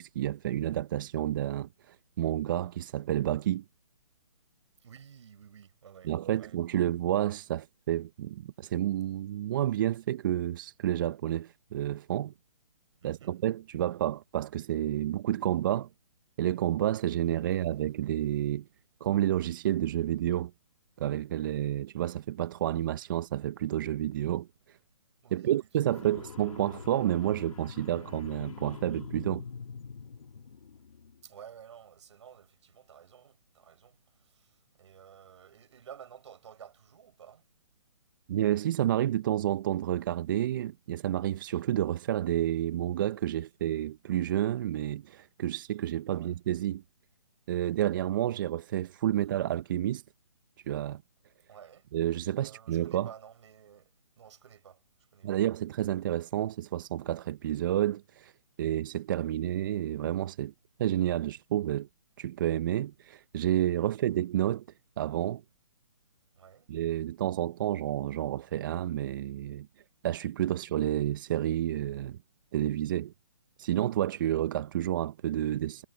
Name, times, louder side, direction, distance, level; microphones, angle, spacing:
voice 1, 0.0-3.6 6.0-12.3 13.0-15.9 16.4-18.7 19.0-20.5 21.0-24.8 25.3-29.4 38.3-46.8 47.5-50.0 50.7-51.0 51.9-53.1 55.2-58.3 58.6-60.5 60.8-61.9 62.2-64.6 65.0-65.4 66.7-69.7 70.0-72.2 72.5-73.1 73.6-75.8, right 12 dB, 35° right, 0.8 m, -30 dB
voice 2, 4.8-6.1 6.4-6.6 13.0-13.4 25.2-25.7 26.0-26.3 31.2-37.4 46.1-46.3 51.5-51.9 52.4-53.9 54.2-54.8 55.1-55.3 66.3-66.7, right 8 dB, 55° right, 4.6 m, -52 dB
sound 1, 25.9-31.2, left 5 dB, 70° left, 2.0 m, -44 dB
hypercardioid pair, 150°, 18 cm